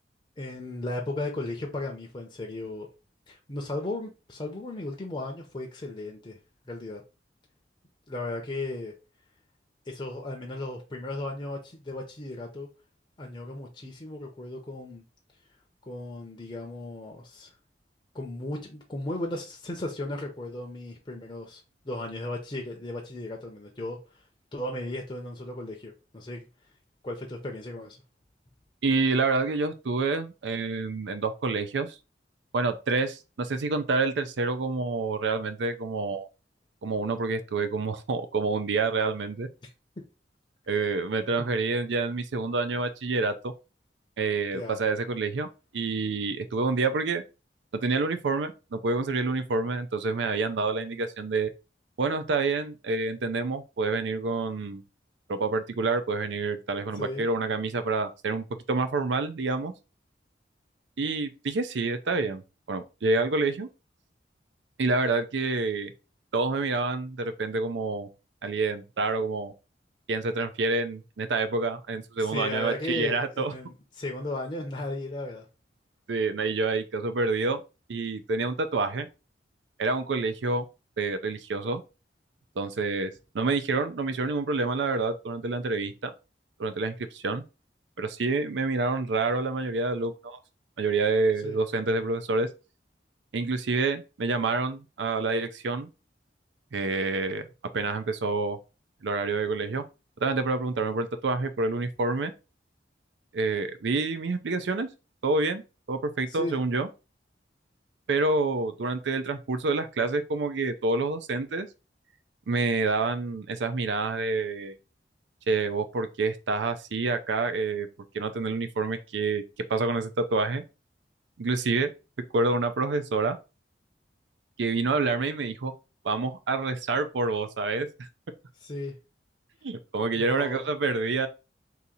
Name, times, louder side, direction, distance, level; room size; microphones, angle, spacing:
voice 1, 0.4-2.9 3.3-6.4 6.7-7.0 8.1-8.9 9.9-12.7 13.2-15.0 15.8-17.5 18.1-24.2 24.5-26.4 27.0-28.0 41.4-41.5 44.5-44.8 56.9-57.3 72.2-75.5 91.4-91.6 106.3-106.6 128.6-129.0 130.1-130.7, left 2 dB, 25° left, 0.6 m, -35 dB
voice 2, 28.8-31.9 32.5-36.3 36.8-39.5 40.7-43.5 44.2-45.5 45.7-47.2 47.7-51.5 52.0-54.8 55.3-59.7 61.0-62.4 62.7-63.7 64.8-65.9 66.3-68.1 68.4-69.5 70.1-73.5 76.1-77.6 77.9-79.1 79.8-80.7 81.0-81.8 82.6-86.1 86.6-87.4 88.0-90.4 90.8-92.5 93.3-95.9 96.7-97.5 97.7-98.6 99.0-99.8 100.2-102.3 103.3-104.9 105.2-105.6 105.9-106.9 108.1-111.7 112.5-114.8 115.5-117.9 118.1-119.4 119.7-120.6 121.4-121.9 122.3-123.4 124.6-125.7 126.0-127.9 129.6-131.3, right 3 dB, 90° right, 0.5 m, -28 dB
2.8 x 2.7 x 3.8 m
head